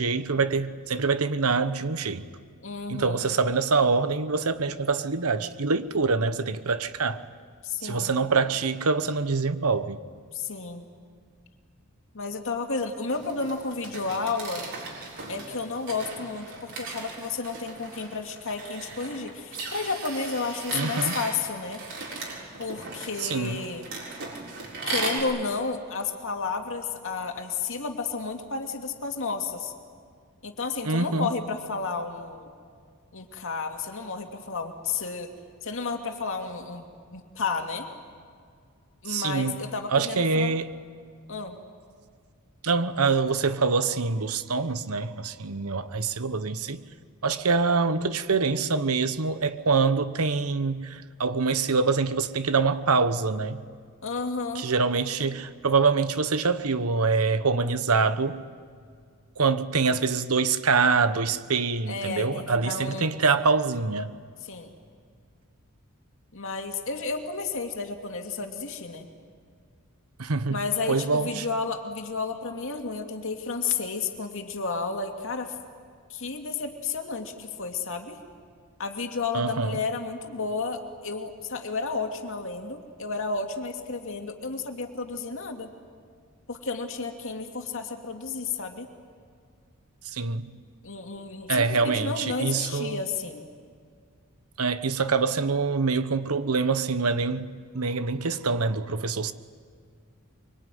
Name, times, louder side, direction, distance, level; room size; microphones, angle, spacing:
voice 1, 0.0-2.3 2.9-7.2 7.8-10.0 20.7-21.2 23.2-23.6 30.8-31.3 39.1-39.6 39.9-40.7 42.6-46.8 47.2-53.6 54.5-58.4 59.4-64.1 70.2-70.6 70.9-71.5 79.3-79.8 90.1-90.5 91.5-93.0 94.6-97.5 97.7-99.3, right 4 dB, 75° right, 1.1 m, -25 dB
voice 2, 2.6-3.2 7.6-8.2 10.3-10.9 12.1-14.7 15.3-21.8 22.6-23.9 24.9-29.7 30.4-32.5 33.1-35.3 35.6-37.9 39.0-40.6 41.3-41.6 54.0-54.7 61.9-63.1 64.4-64.7 66.3-69.1 70.5-75.5 76.1-78.2 78.8-85.7 86.5-88.9 90.8-93.5, left 4 dB, 60° left, 2.5 m, -32 dB
sound 1, 13.1-25.2, right 3 dB, 55° right, 6.8 m, -37 dB
24.5 x 24.5 x 9.4 m
head